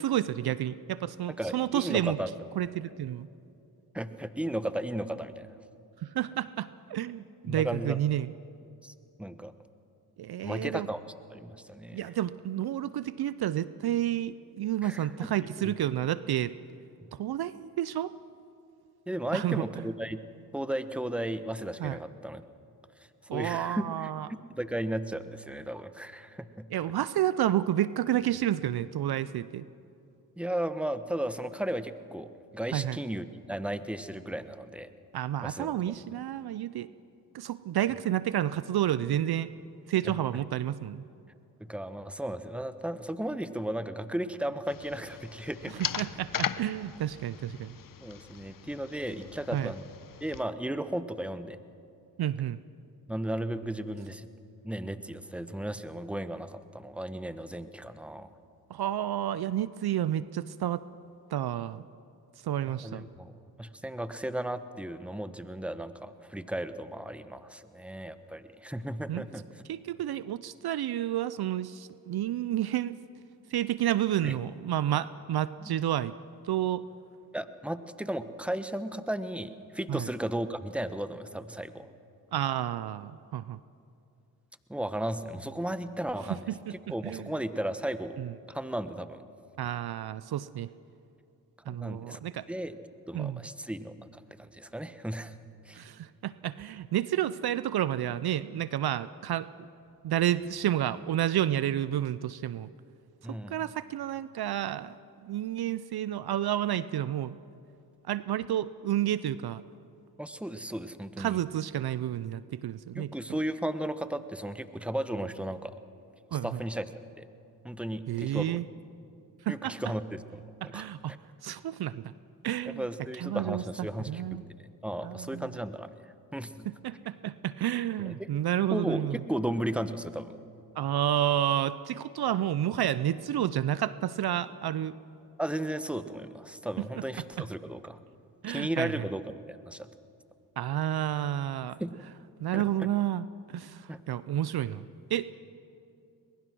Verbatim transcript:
すごいですよね、逆に。やっぱその、その年でも来れてるっていうのは。陰の方、陰の方みたいな。大学にねん。なんか、えー、負けた感はありましたね。いや、でも、能力的に言ったら絶対、ゆうまさん高い気するけどな。だって、東大でしょ？いや、でも相手も東大、東大、京大、早稲田しかいなかったの、はい、そういう戦いになっちゃうんですよね、多分。いや、早稲田とは僕、別格だけしてるんですけどね、東大生って。いや、まあ、ただ、その彼は結構、外資金融に内定してるくらいなので。はいはい、あ、まあ、頭もいいしな、まあ、言うて。そ大学生になってからの活動量で全然成長幅もっとありますもんね。とか、まあそうなんですよ。まあ、そこまでいくともなんか学歴ってあんま関係なくてできる。確かに確かに。そうですね。っていうので行きたかったんで、はい、まあいろいろ本とか読んで、うんうん、なんでなるべく自分で、ね、熱意を伝えるつもりなんですけど、まあ、ご縁がなかったのがにねんの前期かな。はあ、いや熱意はめっちゃ伝わった伝わりました。所詮学生だなっていうのも自分ではなんか振り返るとまあありますね、やっぱり。結局何落ちた理由はその人間性的な部分の、まあ、マ, マッチ度合いと、いやマッチっていうかもう会社の方にフィットするかどうかみたいなところだと思います、多分最後。ああ、もう分からんですね。もうそこまでいったら分かんないです。結構もうそこまでいったら最後勘なんで多分。ああ、そうですね。なんですなんかで、ちょっとまあまあ失意の中って感じですかね。熱量を伝えるところまではね、なんかまあか誰してもが同じようにやれる部分としても、そこから先のなんか人間性の合う合わないっていうのはもうあ割と運ゲーというか、あ、そうですそうです、本当に数打つしかない部分になってくるんですよね。よくそういうファンドの方ってその結構キャバ嬢の人なんかスタッフにしたりされて、本当に適当だと、えー、よく聞く話ですよ。あ、そうなんだ。やっぱそういう人と話したらそういう話聞くってね。ああ、そういう感じなんだなみたいな。なるほど。結構どんぶり感じますよ、多分。ああ、ってことはもうもはや熱量じゃなかったすらある。あ、全然そうだと思います。多分本当にフィットするかどうか、気に入られるかどうかみたいな話だと思います。ああ、なるほどな。いや、面白いな。え、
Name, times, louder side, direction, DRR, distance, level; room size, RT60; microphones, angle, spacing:
voice 1, 0.0-2.2 2.6-3.3 6.0-8.3 10.2-10.9 11.9-16.5 17.1-18.1 19.3-19.6 21.8-22.0 23.3-24.3 26.7-29.7 32.7-33.0 35.1-36.9 37.3-39.5 39.9-41.0 45.8-47.8 49.5-49.7 52.2-52.6 58.7-60.8 61.3-61.8 62.4-63.1 69.1-69.2 69.7-73.0 73.5-76.1 76.4-76.8 79.9-80.1 82.3-83.6 86.5-87.3 88.2-88.3 89.6-90.7 91.7-92.5 93.1-93.4 95.7-99.5 100.0-102.7 103.3-105.0 105.2-107.4 108.1-109.6 111.2-113.1 116.3-116.6 118.1-118.6 119.4-119.8 120.6-121.2 121.4-122.1 122.4-122.9 123.1-123.6 124.1-124.4 125.0-125.5 126.7-129.2 130.8-135.0 136.8-136.9 138.4-138.9 140.6-141.8 142.4-145.3, right 12 dB, 60° right, 16 dB, 0.6 m, -30 dB
voice 2, 1.4-2.3 3.9-5.5 7.4-8.0 8.8-8.9 9.2-9.5 10.4-11.0 11.3-12.1 14.8-15.1 15.4-15.7 19.1-20.2 20.5-22.4 23.3-24.1 24.6-26.7 30.4-34.9 35.4-36.0 40.0-40.1 41.6-45.8 48.0-49.8 50.2-51.6 53.1-54.3 54.6-58.3 62.7-69.6 74.2-74.4 75.6-75.7 77.3-81.9 84.7-86.4 86.7-88.2 88.5-89.2 91.7-92.2 92.5-92.8 93.1-95.3 95.7-95.8 103.2-103.6 110.2-111.4 112.9-115.8 116.3-116.9 117.2-117.3 117.6-118.6 119.5-121.2 122.7-124.5 124.8-125.9 126.3-126.7 128.0-128.3 128.7-130.3 135.4-138.0 138.5-139.9 141.8-142.0 142.5-142.9 143.9-144.0, right 1 dB, 5° right, 11 dB, 1.2 m, -35 dB
sound 1, 44.7-50.4, left 8 dB, 50° left, 0.9 m, -39 dB
22.0 x 21.0 x 6.2 m, 2.6 s
supercardioid pair, 45°, 43 cm